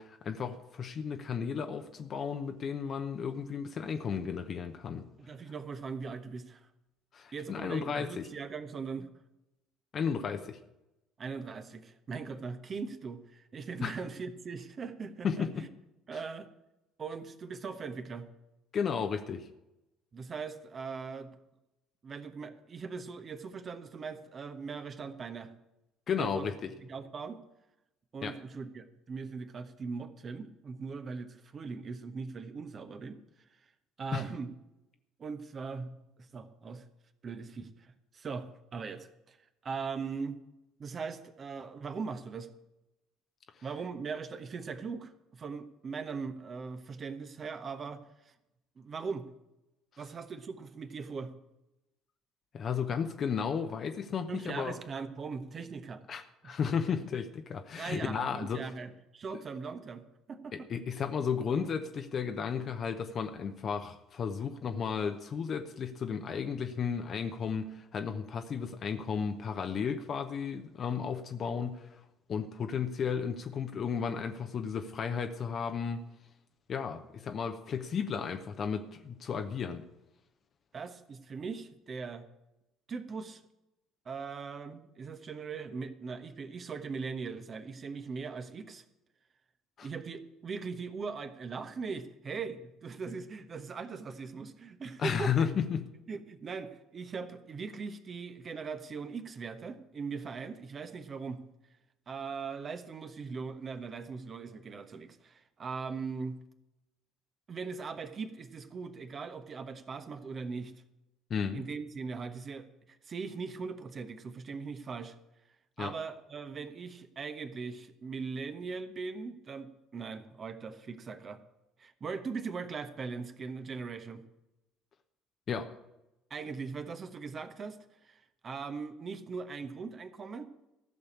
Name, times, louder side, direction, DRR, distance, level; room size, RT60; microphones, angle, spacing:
voice 1, 0.0-5.1 7.1-8.3 9.9-10.6 13.8-13.9 15.2-15.7 18.7-19.5 26.1-26.7 28.2-28.3 34.1-34.2 52.5-54.7 56.1-58.6 59.3-59.4 60.5-72.0 72.3-76.0 76.7-79.8 89.8-89.9 95.0-95.8 111.3-111.6 115.8-115.9 125.5-125.7, left 6 dB, 40° left, 7 dB, 0.9 m, -34 dB
voice 2, 5.2-6.7 7.3-9.1 11.2-15.5 16.1-16.5 17.0-18.3 20.1-21.4 22.0-25.5 26.2-26.5 26.8-27.4 28.1-33.2 34.0-34.5 35.2-35.9 36.3-36.8 37.2-39.4 39.6-40.4 40.8-42.5 43.6-48.3 48.8-49.3 50.0-51.3 54.3-56.0 57.7-60.7 80.7-82.3 82.9-83.4 84.0-88.8 89.8-95.5 96.1-101.4 102.1-106.4 107.5-110.7 111.5-112.7 113.0-115.1 115.8-121.4 121.8-124.2 126.3-127.8 128.0-130.5, right 5 dB, 35° right, 10 dB, 1.1 m, -40 dB
14.5 x 6.7 x 8.5 m, 0.93 s
figure-of-eight pair, 55°, 0 cm